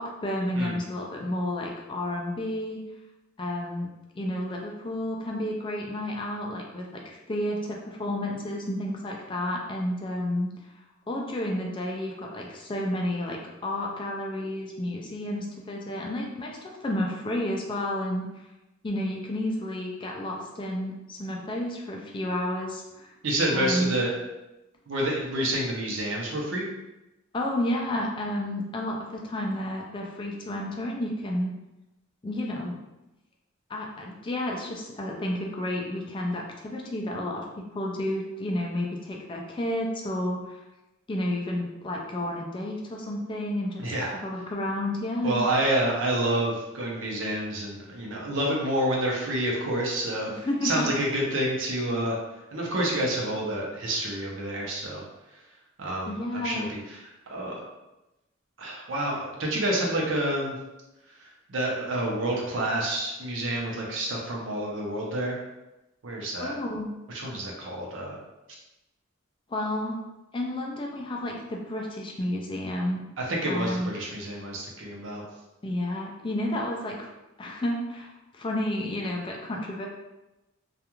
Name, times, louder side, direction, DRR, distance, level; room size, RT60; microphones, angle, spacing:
voice 1, 0.0-2.8 3.4-3.9 4.2-10.5 11.1-18.3 18.8-23.1 23.5-24.0 27.3-31.6 32.2-32.8 33.7-40.5 41.1-45.4 50.4-50.8 56.1-56.7 66.4-66.9 69.5-70.0 70.3-73.0 73.4-73.9 75.6-77.1 77.4-79.9, left 1 dB, 25° left, -1 dB, 0.3 m, -31 dB
voice 2, 23.2-24.1 24.9-26.7 43.8-44.1 45.2-50.3 50.6-52.2 52.5-55.0 55.8-57.7 58.6-60.6 61.2-65.4 66.0-66.5 67.1-68.2 73.2-75.2, right 1 dB, 70° right, -2 dB, 0.6 m, -28 dB
2.4 x 2.3 x 2.9 m, 0.98 s
head